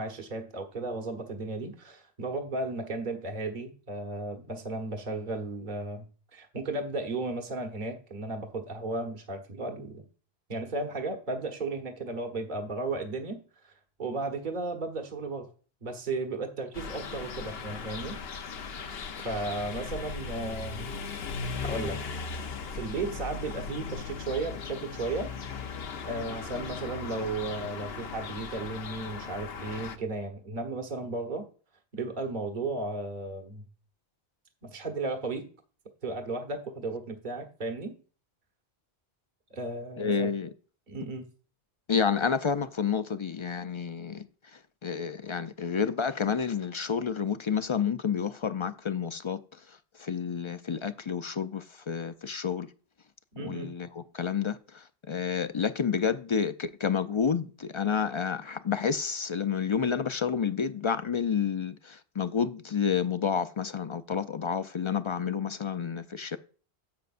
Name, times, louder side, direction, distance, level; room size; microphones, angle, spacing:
voice 1, 0.0-10.0 10.5-13.7 14.0-15.5 15.8-18.2 18.9-20.9 21.6-22.0 22.7-25.3 26.1-31.5 31.9-33.7 34.6-35.5 36.0-37.9 39.5-40.3 40.9-41.3 53.3-53.7, right 2 dB, 50° right, 1.4 m, -35 dB
sound 1, 16.7-30.0, left 5 dB, 70° left, 1.0 m, -38 dB
voice 2, 40.0-40.5 41.9-44.3 44.8-49.4 50.0-52.7 53.4-66.4, left 6 dB, 50° left, 0.3 m, -30 dB
10.5 x 7.8 x 2.5 m
omnidirectional pair, 1.1 m